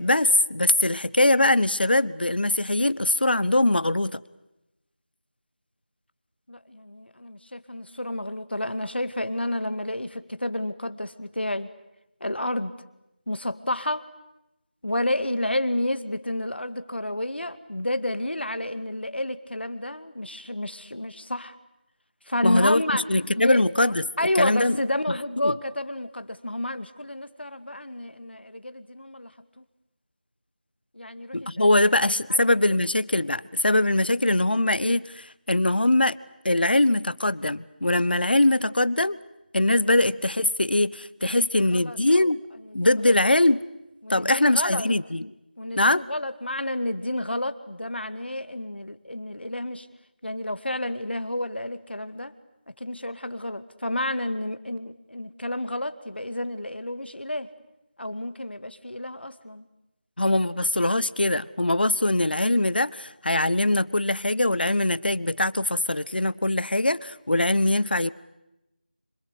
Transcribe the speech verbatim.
بس بس الحكاية بقى ان الشباب المسيحيين الصورة عندهم مغلوطة. لا يعني أنا مش شايفة إن الصورة مغلوطة، لا أنا شايفة إن أنا لما ألاقي في الكتاب المقدس بتاعي الأرض مسطحة والاقي العلم يثبت إن الأرض كروية، ده دليل على إن اللي قال الكلام ده مش مش مش صح. ما فإن هو دوت هم مش من الكتاب ي... المقدس، ايوه الكلام بس ده ده موجود جوه محفوظ. الكتاب المقدس. ما هو ما- مش كل الناس تعرف بقى ان ان رجال الدين هم اللي حطوه. يعني روحي هو ده اسالي بقى ش- حد سبب المشاكل بقى سبب المشاكل ان هم ايه ان هم العلم تقدم، ولما العلم تقدم الناس بدأت تحس ايه تحس ان غلط، الدين ان الدين ضد غلط، العلم. وان طب الدين احنا مش غلط، عايزين الدين. وان الدين نعم. غلط. معنى ان الدين غلط ده معناه ان ال- ان الاله مش، يعني لو فعلا اله هو اللي قال الكلام ده اكيد مش هيقول حاجه غلط. فمعنى ان ان, إن الكلام غلط يبقى اذا اللي قاله مش اله، او ممكن ما يبقاش فيه اله اصلا. هما ما بصلهاش كده، هما بصوا ان العلم ده هيعلمنا كل حاجة، والعلم النتائج بتاعته فسرت لنا كل حاجة، والعلم ينفع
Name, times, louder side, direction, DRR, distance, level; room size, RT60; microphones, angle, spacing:
voice 1, 0.0-4.2 22.4-24.0 24.3-24.8 25.4-25.5 31.3-36.2 36.4-39.2 39.5-42.4 42.7-43.6 44.1-45.3 45.8-46.0 60.2-68.1, left 1 dB, 65° left, 18 dB, 1.0 m, -22 dB
voice 2, 6.5-11.7 12.2-12.7 13.3-14.0 14.8-21.6 22.3-23.1 23.4-23.6 24.2-29.3 29.6-29.7 30.9-31.7 41.2-42.0 42.7-42.9 44.0-44.9 45.6-49.9 50.2-52.3 52.8-57.5 58.0-59.7, left 1 dB, 85° left, 11 dB, 2.1 m, -30 dB
27.5 x 25.5 x 8.2 m, 0.91 s
figure-of-eight pair, 175°, 6 cm